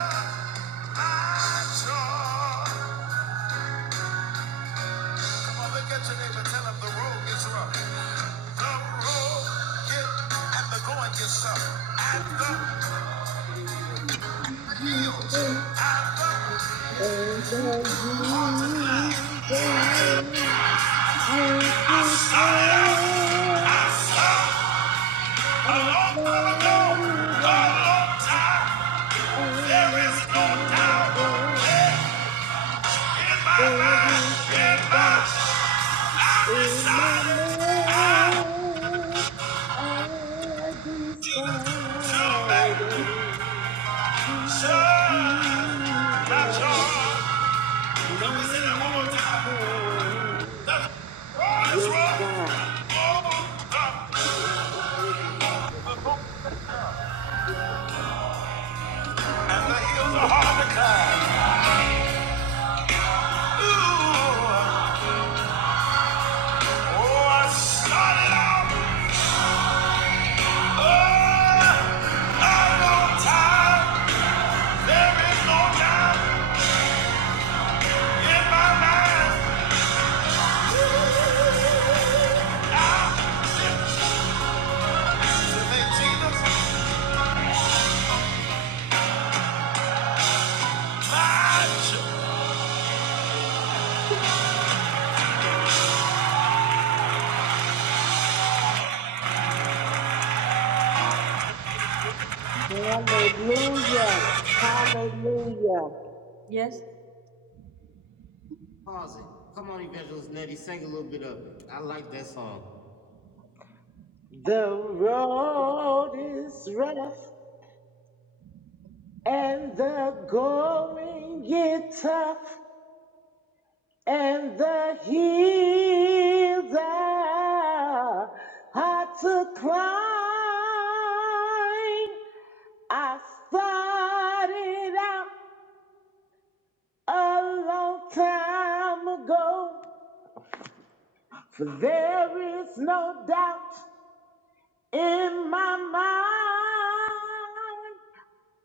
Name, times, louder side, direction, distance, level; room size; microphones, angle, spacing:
voice 1, 0.0-104.9 106.5-106.8, right 10 dB, 50° right, 0.8 m, -24 dB
voice 2, 13.5-14.2 54.2-55.3 55.6-56.1 57.7-57.8 106.7-106.8 108.9-109.3 109.6-112.6, left 4 dB, 60° left, 2.3 m, -38 dB
voice 3, 14.4-15.6 17.0-20.6 21.3-24.0 25.6-27.7 29.3-31.7 33.6-35.2 36.5-39.2 39.7-43.7 44.3-47.2 48.0-49.2 49.5-50.7 51.7-52.7 60.0-60.3 102.7-104.2 104.6-106.0 114.3-117.1 119.2-122.6 124.1-132.2 132.9-133.2 133.5-135.3 137.1-139.8 140.5-140.7 141.3-143.8 144.9-148.2, right 1 dB, 5° right, 0.6 m, -27 dB
sound 1, 55.6-70.5, left 4 dB, 85° left, 2.3 m, -38 dB
sound 2, 68.6-88.4, equal, 40° left, 2.2 m, -33 dB
28.5 x 16.0 x 7.2 m
cardioid pair, 80°, 38 cm